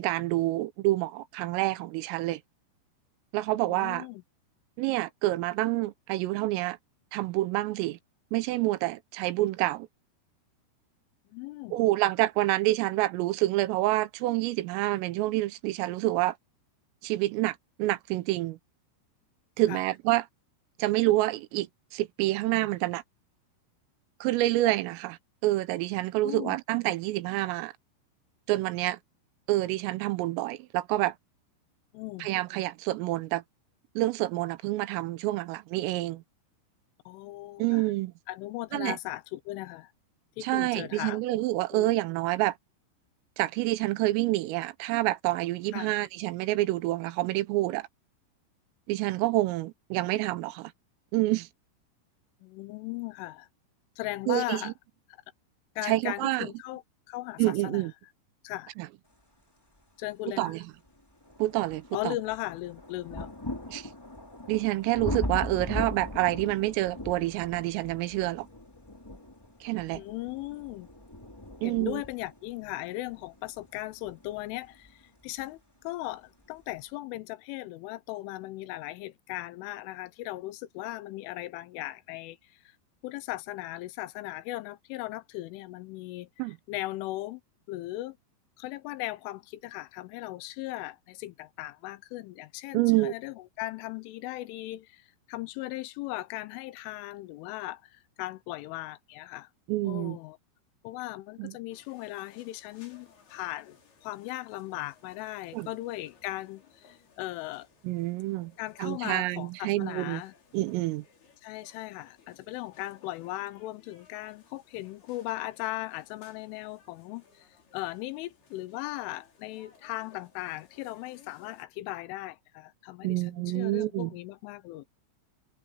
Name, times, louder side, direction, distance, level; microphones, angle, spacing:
voice 1, 0.0-2.4 3.3-4.1 4.8-6.8 7.1-8.0 8.3-9.9 11.7-16.4 17.0-18.6 19.6-20.2 20.8-23.0 24.2-27.7 28.5-29.0 29.5-31.2 32.2-33.4 34.0-36.2 37.6-38.1 38.7-39.0 40.4-42.6 43.4-47.9 48.9-50.7 51.1-51.5 54.3-54.7 55.8-56.5 57.4-57.9 58.8-58.9 60.4-60.6 61.4-62.2 63.7-63.9 64.5-68.5 69.6-70.0 71.6-72.0 86.4-86.6 92.7-93.1 99.7-100.2 101.4-101.6 105.5-105.7 107.9-108.5 108.8-110.2 110.5-111.1 123.0-124.1, right 18 dB, 85° right, 3.5 m, -28 dB
voice 2, 3.7-4.2 11.3-11.8 19.7-19.8 26.2-26.6 31.9-32.3 37.1-37.9 38.3-39.9 40.4-41.2 41.7-41.9 45.7-46.0 52.4-53.5 54.0-54.7 55.1-55.2 55.8-57.8 58.4-58.7 60.0-60.6 61.9-63.3 69.9-70.9 71.6-82.8 83.0-87.4 87.7-88.2 88.6-99.5 99.9-100.4 100.8-107.7 108.6-110.3 111.4-117.5 117.7-124.9, left 17 dB, 80° left, 3.1 m, -38 dB
sound 1, 60.2-60.3 60.9-75.5 76.4-76.5, left 1 dB, 15° left, 0.9 m, -40 dB
sound 2, 101.7-121.7, left 6 dB, 50° left, 6.2 m, -60 dB
omnidirectional pair, 5.8 m